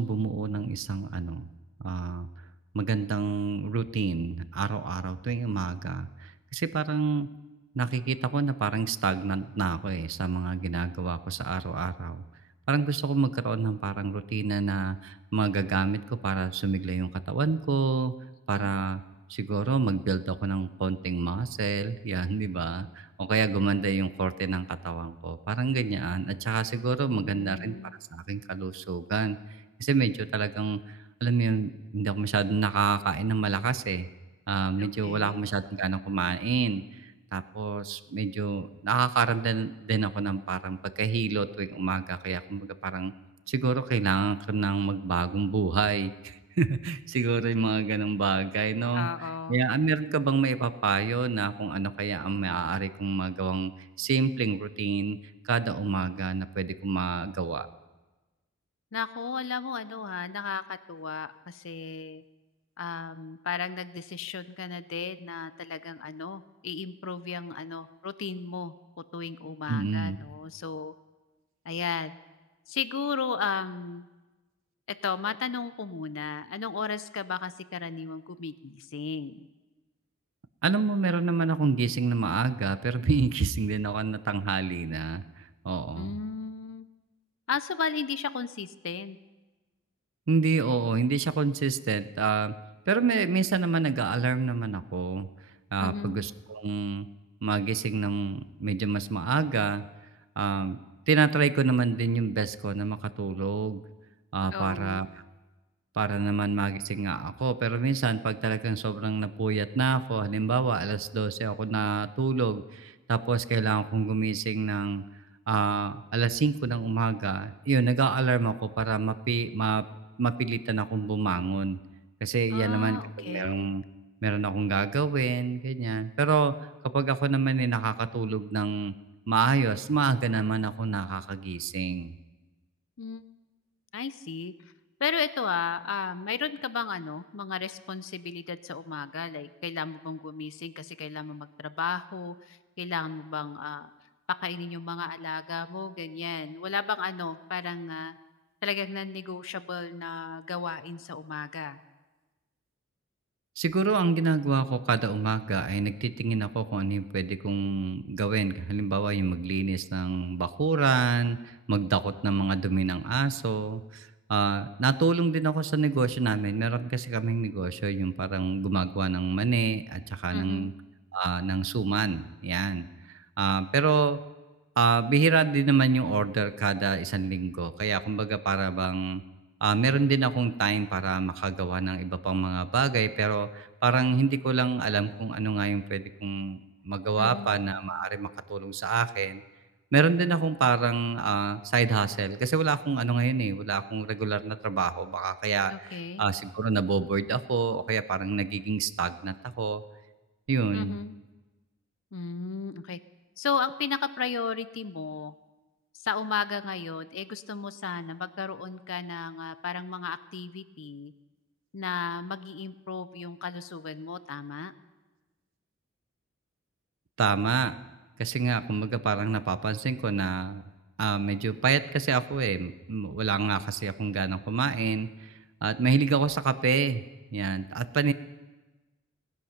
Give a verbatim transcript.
bumuo ng isang ano, ah, magandang routine araw-araw tuwing umaga. Kasi parang nakikita ko na parang stagnant na ako, eh, sa mga ginagawa ko sa araw-araw. Parang gusto ko magkaroon ng parang rutina na magagamit ko para sumigla yung katawan ko, para siguro mag-build ako ng konting muscle, 'yan, 'di ba? O kaya gumanda yung korte ng katawan ko, parang ganyan. At saka siguro maganda rin para sa aking kalusugan. Kasi medyo talagang, alam mo yun, hindi ako masyadong nakakakain ng malakas, eh. Ah, medyo wala akong Okey. masyadong ganang kumain. Tapos medyo nakakaramdam din ako ng parang pagkahilo tuwing umaga kaya kumbaga parang siguro kailangan ko ng magbagong buhay. Siguro yung mga gano'ng bagay 'no? Oo. Kaya, ah, meron ka bang maipapayo na kung ano kaya ang maaari kong magawang simpleng routine kada umaga na puwede kong magawa? Naku, alam mo ano, ha, nakakatuwa kasi, um, parang nagdesisyon ka na din na talagang ano, i-improve yung ano, routine mo ku tuwing umaga Mm. 'no. So, ayan. Siguro, um, eto matanong ko muna, anong oras ka ba kasi karaniwang gumigising? Alam mo meron naman akong gising na maaga pero may gising din ako na tanghali na, oo. Hmm. Ah, so bale hindi siya consistent? Hindi, oo, hindi siya consistent, ah, pero may minsan naman nag-a-alarm naman ako, ah, 'pag Mhm. gusto kong magising ng medyo mas maaga, um, tina-try ko naman din yung best ko na makatulog, ah, para Oo. para naman magising nga ako. Pero minsan 'pag talagang sobrang napuyat na ako, halimbawa alas dose ako natulog, tapos kailangan kong gumising ng, ah, alas singko ng umaga, yun nag-a-alarm ako para mapi ma mapilitan akong bumangon. Kasi 'yan naman Ah, kapag okey. merong meron akong gagawin, ganyan. Pero kapag ako naman, ay nakakatulog ng maayos, maaga naman ako nakakagising. Hmm, I see. Pero ito, ah, ah, mayro'n ka bang ano, mga responsibilidad sa umaga like kailangan mo bang gumising kasi kailangan mo magtrabaho, kailangan mo bang, ah, pakainin yung mga alaga mo, ganyan. Wala bang ano, parang, ah, talagang non-negotiable na gawain sa umaga? Siguro ang ginagawa ko kada umaga ay nagtitingin ako kung ano yung puwede kong gawin. Halimbawa, yung maglinis ng bakuran, magdakot ng mga dumi ng aso. Ah, natulong din ako sa negosyo namin. Meron kasi kaming negosyo yung parang gumagawa ng mani at saka ng, Mhm. ah, ng suman, 'yan. Ah, pero, ah, bihira din naman yung order kada isang linggo. Kaya kumbaga para bang, ah, meron din akong time para makagawa ng iba pang mga bagay pero parang hindi ko lang alam kung ano nga yung puwede kong magawa pa Mhm. na maaaring makatulong sa akin. Meron din akong parang, ah, side hustle kasi wala akong ano ngayon, eh, wala akong regular na trabaho baka kaya, ah, Okey. siguro nabo-bored ako o kaya parang nagiging stagnant ako, yun. Mhm. Hmm, okey. So ang pinaka-priority mo sa umaga ngayon, eh, gusto mo sana magkaroon ka ng, ah, parang mga activity na mag-i-improve yung kalusugan mo, tama? Tama. Kasi nga kumbaga parang napapansin ko na, ah, medyo payat kasi ako, eh. Hmm, wala nga kasi akong ganang kumain at mahilig ako sa kape, 'yan. At pani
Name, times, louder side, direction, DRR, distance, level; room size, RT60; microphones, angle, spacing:
voice 1, 0.0-1.5 1.8-2.3 2.7-7.3 7.7-12.2 12.7-18.1 18.5-19.0 19.3-27.7 28.1-29.4 29.8-34.1 34.5-36.8 37.3-43.1 43.5-49.1 49.5-53.7 54.0-55.2 55.5-57.7 69.7-70.2 80.6-85.2 85.6-86.1 90.3-92.5 92.9-95.3 95.7-97.1 97.4-99.8 100.4-100.8 101.1-103.8 104.3-105.1 106.0-115.0 115.5-119.8 120.2-121.8 122.2-123.8 124.2-126.5 126.9-128.9 129.3-132.1 153.6-170.7 171.1-172.8 173.4-174.2 174.8-179.2 179.6-189.4 189.9-199.8 200.5-200.9 217.2-217.8 218.2-220.6 221.0-225.1 225.6-227.0 227.3-228.1, right 5 dB, 75° right, 15 dB, 0.6 m, -27 dB
voice 2, 27.0-27.9 34.8-35.4 48.9-49.6 58.9-62.2 62.8-68.7 69.1-70.9 71.7-72.1 72.7-74.1 74.9-79.5 85.9-86.9 87.5-89.2 95.8-96.2 104.5-105.1 122.5-123.7 133.0-133.3 133.9-134.5 135.0-143.9 144.4-148.2 148.6-151.8 170.3-170.7 187.2-187.6 195.7-196.2 200.7-201.1 202.1-203.0 203.4-205.3 206.0-211.1 211.7-214.7, left 6 dB, 70° left, 15 dB, 0.6 m, -34 dB
18.0 x 10.5 x 5.8 m, 1.2 s
head